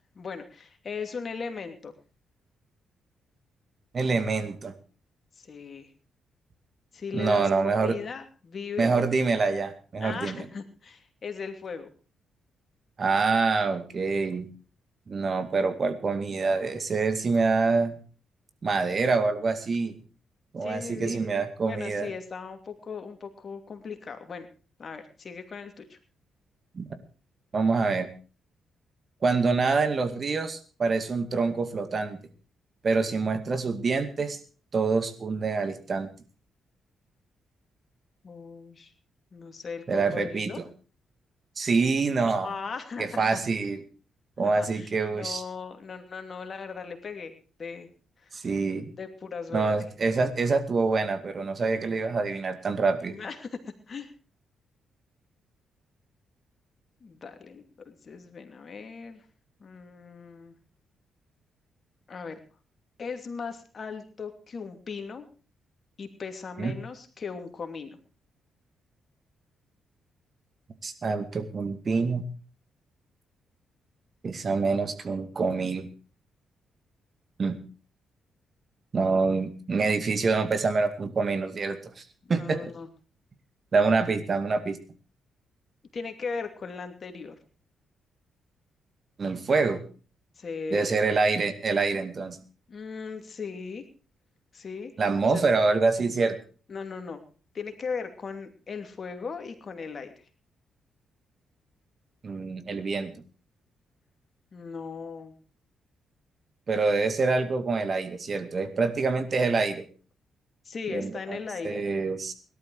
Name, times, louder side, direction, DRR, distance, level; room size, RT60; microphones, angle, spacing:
voice 1, 0.1-1.9 5.3-5.9 6.9-8.9 10.0-11.9 20.6-21.2 21.6-24.5 24.8-26.0 38.2-38.9 39.3-40.6 42.4-43.4 44.6-47.9 48.2-48.4 49.0-49.9 53.1-53.6 53.9-54.1 57.0-59.3 59.6-60.5 62.1-62.4 63.0-65.3 66.0-68.0 82.2-82.9 85.9-87.3 90.4-90.9 92.7-93.8 94.5-94.9 95.2-95.4 96.7-97.2 97.5-100.2 104.5-105.3 110.6-111.9, left 5 dB, 45° left, 6 dB, 2.7 m, -38 dB
voice 2, 3.9-4.7 7.1-8.0 8.8-10.4 13.0-14.5 15.1-18.0 18.6-19.9 20.5-22.1 26.7-26.9 27.5-28.1 29.2-32.2 32.8-34.4 34.7-36.1 39.9-40.6 41.6-42.6 43.0-43.8 44.4-45.4 48.3-48.9 49.5-53.2 66.6-66.7 70.8-72.2 74.2-75.9 77.4-77.6 78.9-82.0 82.3-82.6 83.7-84.8 89.2-89.8 90.7-92.4 95.0-96.4 102.2-103.2 106.7-109.9 110.9-111.4 111.6-112.3, right 4 dB, 45° right, 9 dB, 2.2 m, -26 dB
18.0 x 12.0 x 4.8 m, 0.38 s
hypercardioid pair, 40°, 0 cm